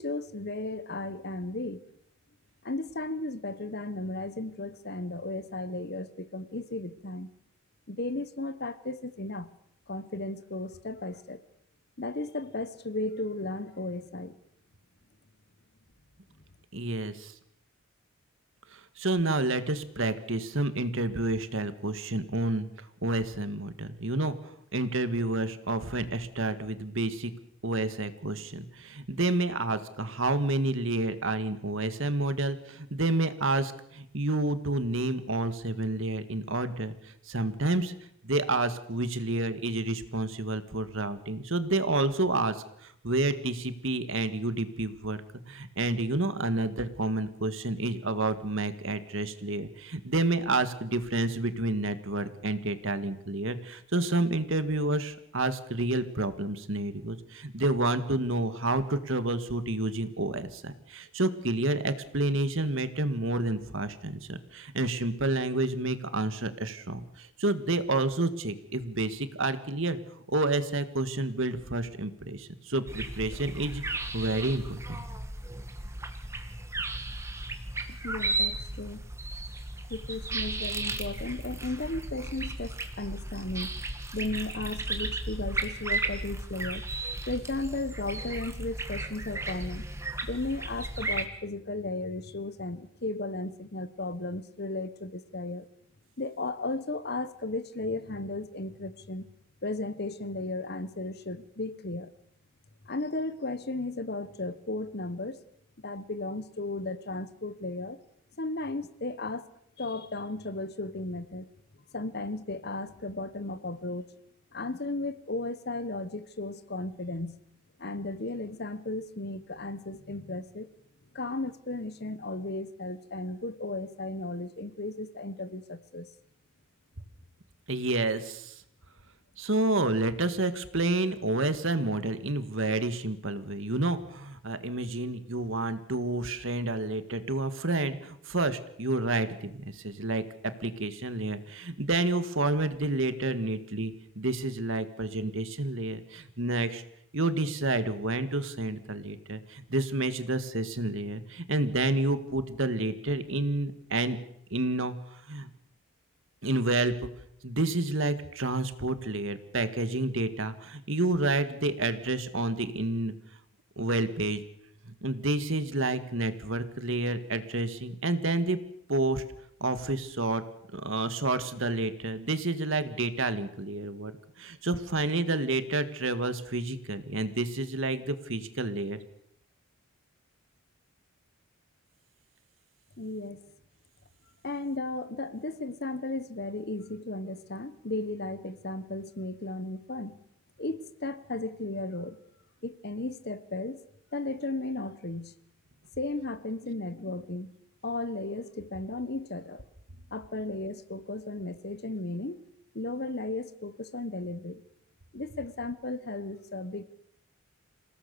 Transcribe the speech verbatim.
choose where I am weak. Understanding is better than memorizing tricks, and the O S I layers become easy with time. Daily small practice is enough. Confidence grows step by step. That is the best way to learn O S I. Yes. So now let us practice some interview style question on O S I model. You know, interviewers often start with basic O S I question. They may ask how many layers are in O S I model. They may ask you to name all seven layers in order. Sometimes they ask which layer is responsible for routing. So they also ask where T C P and U D P work. And you know, another common question is about M A C address layer. They may ask difference between network and data link layer. So some interviewers ask real problem scenarios. They want to know how to troubleshoot using O S I. So clear explanation matter more than fast answer, and simple language make answer strong. So they also check if basic are clear. O S I question build first impression. So preparation is very important. Yeah, that's true. Preparation is very important, and interview questions test understanding. They may ask which devices work at each layer. For example, router and switch questions are common. They may ask about physical layer issues and cable and signal problems relate to this layer. They al- also ask which layer handles encryption. Presentation layer answer should be clear. Another question is about uh, port numbers that belongs to the transport layer. Sometimes they ask top-down troubleshooting method. Sometimes they ask a bottom-up approach. Answering with O S I logic shows confidence, and the real examples make answers impressive. Calm explanation always helps, and good O S I knowledge increases the interview success. Yes. So let us explain O S I model in very simple way. You know, uh, imagine you want to send a letter to a friend. First, you write the message like application layer. Then you format the letter neatly. This is like presentation layer. Next, you decide when to send the letter. This match the session layer, and then you put the letter in an in envelope. This is like transport layer. Packaging data, you write the address on the envelope page. This is like network layer addressing, and then the post office sort uh, sorts the letter. This is like data link layer work. So finally the letter travels physically, and this is like the physical layer. Yes. And uh, the, this example is very easy to understand. Daily life examples make learning fun. Each step has a clear role. If any step fails, the letter may not reach. Same happens in networking. All layers depend on each other. Upper layers focus on message and meaning, lower layers focus on delivery. This example helps uh, big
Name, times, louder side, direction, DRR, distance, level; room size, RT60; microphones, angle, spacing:
voice 1, 0.0-1.8 2.6-7.3 7.9-9.5 9.9-11.4 12.0-14.4 77.9-79.0 79.9-83.8 84.1-86.8 87.3-89.9 90.2-95.7 96.2-99.3 99.6-102.1 102.8-105.4 105.8-108.0 108.4-109.5 109.8-111.5 111.9-114.1 114.5-117.4 117.8-120.7 121.1-126.1 183.0-183.4 184.4-190.2 190.6-192.2 192.6-193.8 194.1-195.3 196.0-197.5 197.8-199.6 200.1-202.4 202.7-204.6 205.1-206.8, left 2 dB, 45° left, 15 dB, 1.2 m, -35 dB
voice 2, 16.7-17.3 18.7-22.7 23.0-27.3 27.6-37.9 38.2-45.2 45.5-70.0 70.3-73.8 74.1-75.1 127.7-128.5 129.4-146.8 147.1-154.2 154.5-154.9 155.3-155.5 156.4-157.1 157.4-163.1 163.8-164.4 164.9-168.6 168.9-169.2 169.6-170.4 170.7-174.1 174.4-179.0, right 2 dB, 65° right, 12 dB, 1.8 m, -29 dB
sound 1, 72.9-91.3, right 2 dB, 15° right, 1.7 m, -35 dB
27.5 x 17.5 x 7.0 m, 0.72 s
head